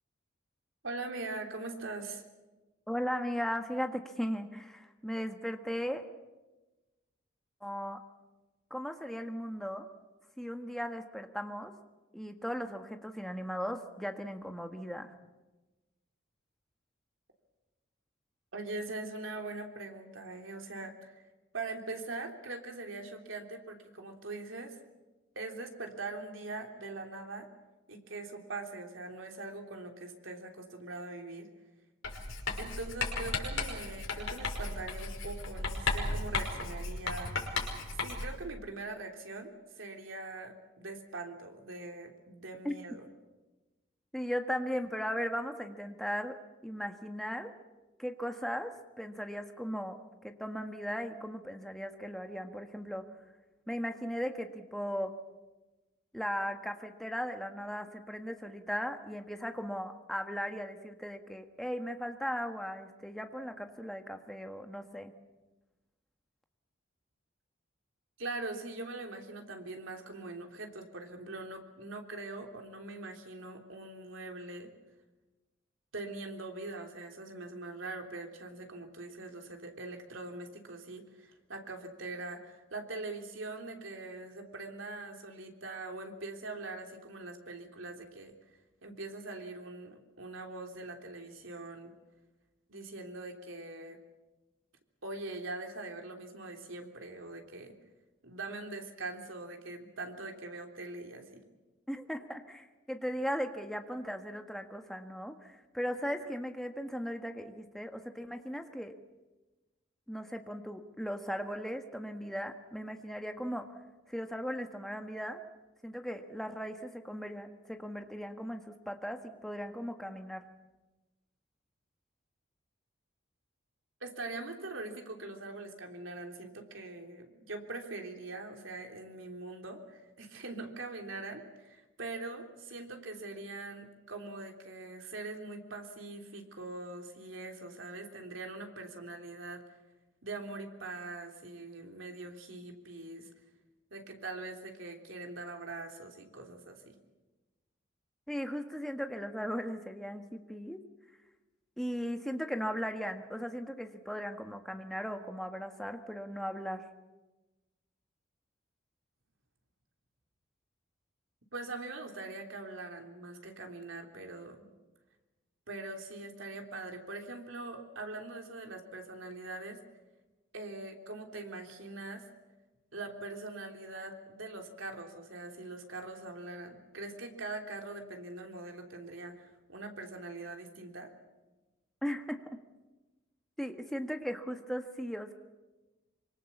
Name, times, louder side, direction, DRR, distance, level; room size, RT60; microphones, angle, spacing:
voice 1, 0.8-2.2 18.5-21.2 21.5-24.8 25.3-27.5 27.9-31.5 32.6-37.6 37.9-43.0 68.2-74.7 75.9-88.3 88.8-91.9 92.7-94.0 95.0-97.7 98.2-101.4 124.0-139.6 140.2-143.3 143.9-147.0 161.5-164.7 165.7-169.8 170.5-172.2 172.9-181.1, right 2 dB, 85° right, 3 dB, 3.3 m, -42 dB
voice 2, 2.9-6.0 7.6-8.0 8.7-9.9 10.4-11.7 12.1-15.1 42.6-42.7 44.1-47.5 48.0-53.1 53.7-55.1 56.1-65.1 101.9-108.9 110.1-113.7 114.1-115.4 115.8-120.4 148.3-150.8 151.8-156.9 182.0-182.6 183.6-185.3, equal, ahead, 5 dB, 1.6 m, -37 dB
Writing, 32.0-38.4, left 3 dB, 85° left, 5.4 m, -35 dB
25.0 x 24.0 x 7.2 m, 1.1 s
head